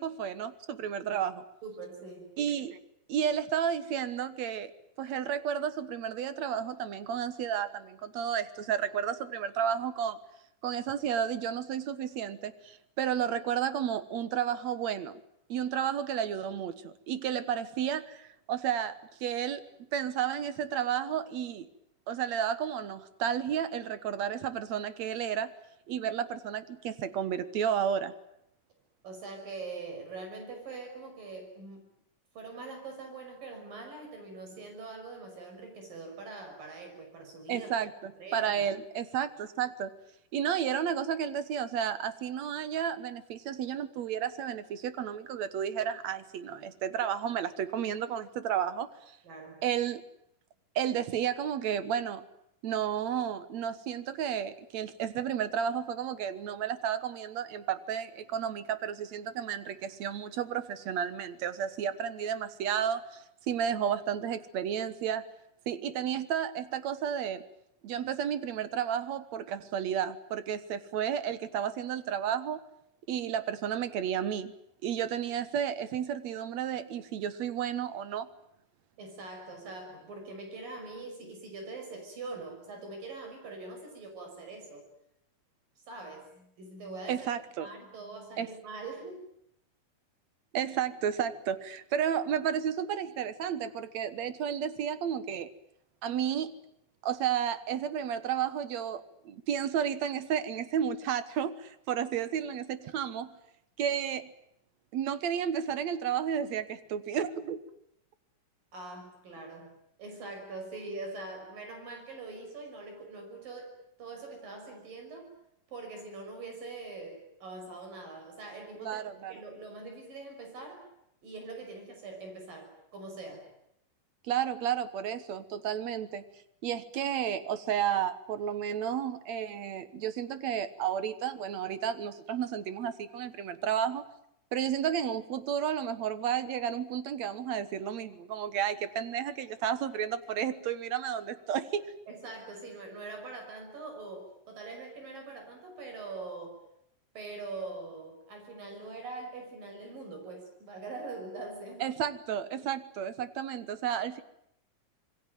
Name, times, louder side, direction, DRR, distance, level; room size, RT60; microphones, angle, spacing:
voice 1, 0.0-1.4 2.4-2.8 3.1-4.7 5.0-10.2 10.6-15.2 15.5-19.6 19.9-21.7 22.1-25.5 25.9-28.1 37.5-39.9 40.3-48.9 49.6-50.0 50.8-52.2 52.6-65.3 65.7-67.4 67.8-72.6 73.1-74.5 74.8-78.3 87.1-87.7 88.4-88.5 90.5-95.5 96.0-96.5 97.0-103.3 103.8-104.3 104.9-107.6 118.8-119.4 124.3-126.2 126.6-134.1 134.5-141.9 151.8-154.2, right 9 dB, 60° right, 13 dB, 2.3 m, -32 dB
voice 2, 1.6-2.3 29.0-31.9 32.4-37.7 38.2-38.5 49.2-49.6 79.0-84.9 85.9-87.3 87.6-89.2 108.7-109.7 110.0-115.3 115.7-119.0 119.3-120.9 121.2-123.5 142.1-146.6 147.1-151.8, right 3 dB, 80° right, 4 dB, 7.5 m, -43 dB
26.5 x 21.5 x 9.2 m, 0.76 s
omnidirectional pair, 3.9 m